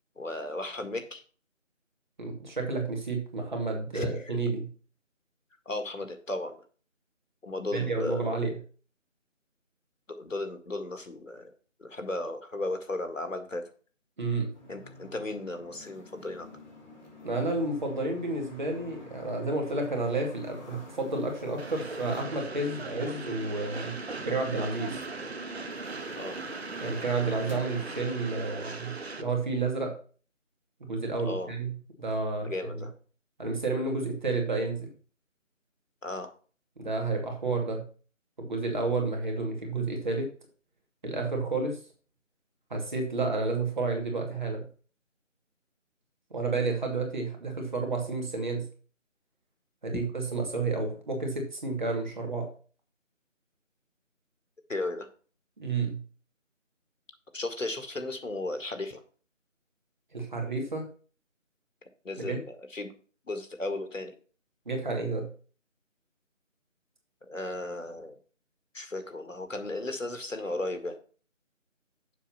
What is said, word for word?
و وأحمد مكي. أنت شكلك نسيت محمد هنيدي. آه محمد هنيدي طبعًا، هُم دول بلية ودموع عليه. د دول دول الناس ال اللي باحب باحب أوي أتفرّج على الأعمال بتاعتهم. إمم. أنت أنت مين الممثلين المفضلين عندك؟ أنا المفضلين بالنسبة لي أنا زي ما قُلت لك أنا ليّا في الأ بافضّل الأكشن أكتر، فأحمد عز عز وكريم عبد العزيز. آه. يعني كريم عبد العزيز عامل فيلم اللي هو الفيل الأزرق، الجزء الأول آه. والتاني ده جامد ده. أنا مستني منّه الجزء التالت بقى ينزل. آه. ده هيبقى حوار ده. الجزء الأول مهّدوا إن في جزء تالت، في الآخر خالص حسّيت لأ أنا لازم أتفرّج عليه دلوقتي حالًا. وأنا بقى لي لحد دلوقتي داخل في أربع سنين مستنيه ينزل. فدي قصة مأساوية أوي، ممكن ست سنين كمان مش أربعة. كتير أوي ده. إمم. طب شُفت شُفت فيلم اسمه الحريفة؟ الحريفة؟ نزل بجد؟ في جزء أول وتاني. بيحكي عن إيه ده؟ آآ مش فاكر والله، هو كان لسه نازل في السينما قريب يعني.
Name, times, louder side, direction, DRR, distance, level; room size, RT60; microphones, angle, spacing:
voice 1, 0.2-1.2 3.9-4.3 5.7-6.6 7.4-8.4 10.2-11.5 11.8-13.7 14.7-16.5 26.2-26.4 31.2-31.5 32.4-32.9 36.0-36.3 54.7-55.1 57.3-59.0 62.0-62.9 63.3-64.1 67.3-68.2 68.7-71.0, left 2 dB, 80° left, 7 dB, 2.0 m, -35 dB
voice 2, 2.2-4.7 7.7-8.5 14.2-14.5 17.2-24.0 24.2-25.0 26.8-29.9 30.8-32.5 32.7-32.9 33.4-34.9 36.8-37.8 38.4-40.3 41.0-41.8 42.7-44.7 46.3-48.7 49.8-52.5 55.6-56.0 60.1-60.9 62.2-62.4 64.7-65.3, right 3 dB, 35° right, 2 dB, 2.4 m, -31 dB
sound 1, 14.5-28.0, left 1 dB, 35° left, 3.6 m, -49 dB
Train, 21.6-29.2, right 3 dB, 55° right, 1.0 m, -39 dB
7.3 x 6.3 x 5.7 m, 0.39 s
figure-of-eight pair, 165°, 38 cm